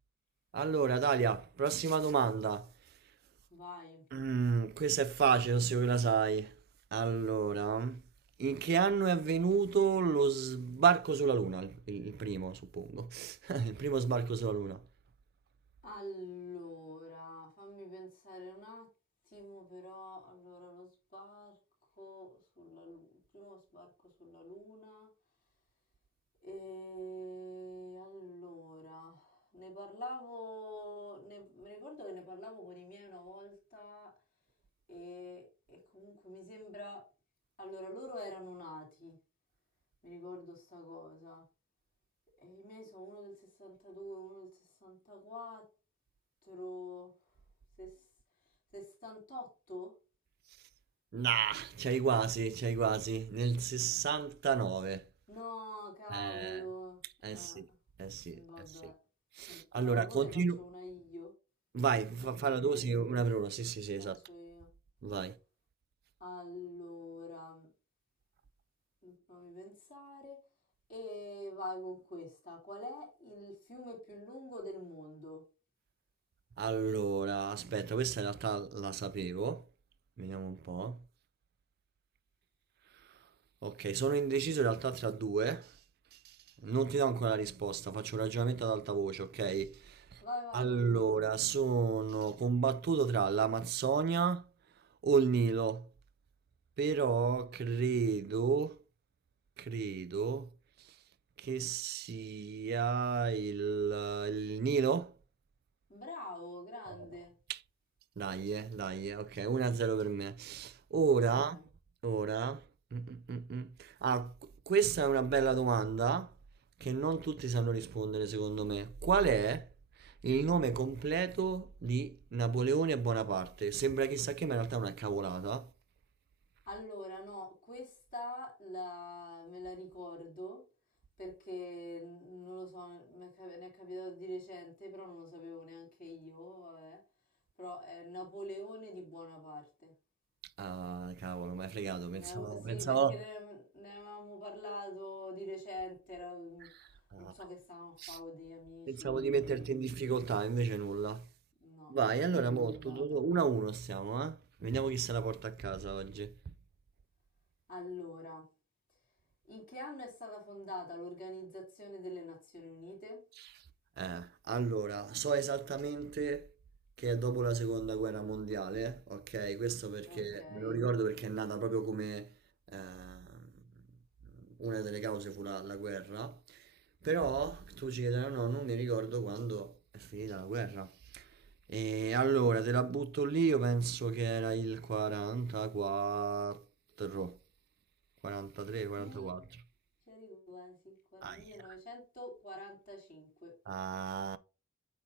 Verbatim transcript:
Allora, Dalia, prossima domanda. Vai. Mm, questa è facile, non so se la sai. Allora, in che anno è avvenuto lo sbarco sulla Luna? Il, il primo, suppongo. Il primo sbarco sulla Luna. Allora, fammi pensare un attimo, però, allora lo sbarco sulla Luna, il primo sbarco sulla Luna, e allora, ne parlavo, ne, mi ricordo che ne parlavo con i miei una volta e, e comunque mi sembra, allora loro erano nati, mi ricordo sta cosa. E i miei sono uno del sessantadue, uno del sessantaquattro, ses- sessantotto? Nah, c'hai quasi, c'hai quasi. Nel sessantanove. No, Eh, cavolo. eh sì, Eh, eh sì, eh sì. vabbè. Allora, Allora, mo te ne faccio continuo. una io. Vai, fa, falla tu, sì, una per una. Sì, sì, sì, esatto. Faccio io. Vai. Allora, fammi pensare. E vai con questa. Qual è il fiume più lungo del mondo? Allora, aspetta, questa in realtà la sapevo. Vediamo un po'. Ok, sono indeciso in realtà tra due. Non ti do ancora la risposta, faccio un ragionamento ad alta voce, ok? Vai, vai. Allora, sono combattuto tra l'Amazzonia o il Nilo, però credo, credo che sia il, il Nilo. Bravo, grande. Dai, eh, dai, eh, ok, uno a zero per me. Ora, ora, mm, mm, mm, mm. Ah, qu- questa è una bella domanda che non tutti sanno rispondere, secondo me. Qual è il nome completo di Napoleone Bonaparte? Sembra chissà che, ma in realtà è una cavolata. Allora, no, questa la- me la ricordo perché n- non lo so, mi è cap- ne è capitato di recente, però non lo sapevo neanche io, vabbè. Però è Napoleone di Buonaparte. Ah, cavolo, mi hai fregato, Ne avevo- pensavo, sì, perché pensavo... ne, ne avevamo parlato di recente, era- non so che stavamo a fare con degli amici. Pensavo di metterti in difficoltà, invece nulla. No, Vai, allora, molto, vabbè. uno a uno stiamo, eh? Vediamo chi se la porta a casa oggi. Allora, in che anno è stata fondata l'Organizzazione delle Nazioni Unite? Eh, allora, so esattamente che è dopo la seconda guerra mondiale, ok? Questo Ok. perché me lo ricordo perché è nata proprio come ehm, una delle cause fu la, la guerra, però tu ci chiederai no, non mi ricordo quando è finita la guerra. E allora te la butto lì, io penso che era il quarantaquattro, quarantatré, Mm, quarantaquattro. ci arrivo quasi, Aia. millenovecentoquarantacinque. Ah.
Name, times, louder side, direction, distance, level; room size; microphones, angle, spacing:
voice 1, 0.5-2.7 4.1-6.5 6.9-8.0 8.4-14.8 51.1-55.1 56.1-56.6 57.2-57.7 58.0-58.4 58.7-58.9 59.4-60.6 61.7-64.2 65.0-65.4 76.6-79.6 80.2-81.0 83.6-85.8 86.1-90.2 90.5-94.5 95.0-95.9 96.8-98.8 99.6-100.5 101.4-105.1 107.5-107.6 108.2-111.6 112.0-112.6 112.9-116.3 116.8-119.7 120.0-125.7 140.6-143.2 147.1-147.3 148.0-148.2 148.9-151.3 151.9-156.3 164.0-166.5 167.0-172.3 172.7-173.5 174.6-176.6 177.0-181.3 181.7-186.6 187.0-187.4 188.2-189.4 191.2-191.4 193.7-194.4, right 6 dB, 50° right, 0.3 m, -32 dB
voice 2, 3.5-4.0 15.8-18.9 19.3-21.6 22.0-23.9 24.2-25.1 26.4-34.1 34.9-37.0 37.6-39.2 40.0-41.4 42.4-45.6 46.4-47.1 47.8-48.0 48.7-49.9 55.3-57.0 57.3-57.6 58.3-59.0 59.5-61.3 62.4-63.0 64.0-64.7 66.2-67.7 69.0-70.4 70.9-75.4 90.2-91.2 105.9-107.3 111.3-111.6 126.7-130.6 131.2-137.0 137.6-139.9 142.1-149.8 151.6-152.0 152.3-153.2 157.7-158.5 159.5-163.2 170.1-170.8 189.0-189.5 190.1-193.5, left 1 dB, 45° left, 3.3 m, -46 dB
8.4 x 5.5 x 2.7 m
head